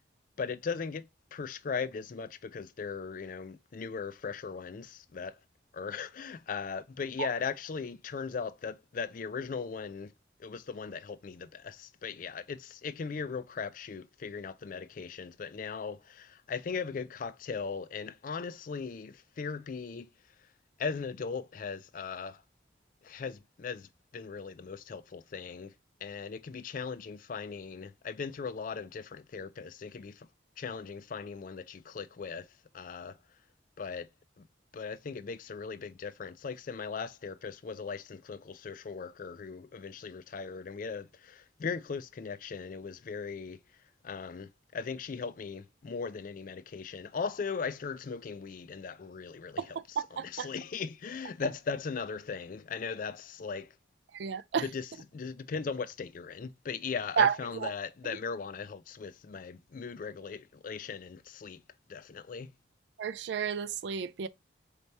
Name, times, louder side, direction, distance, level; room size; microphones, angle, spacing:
voice 1, 0.4-1.0 1.3-5.4 5.7-10.1 10.4-20.1 20.8-22.4 23.0-25.7 26.0-30.3 30.6-32.5 32.7-33.2 33.8-34.1 34.4-34.5 34.7-43.6 44.0-53.7 54.6-61.6 61.9-62.5, left 5 dB, 45° left, 0.3 m, -38 dB
voice 2, 50.0-50.5 54.1-54.7 57.2-57.7 63.0-64.3, right 7 dB, 65° right, 0.3 m, -31 dB
4.4 x 3.3 x 2.6 m
head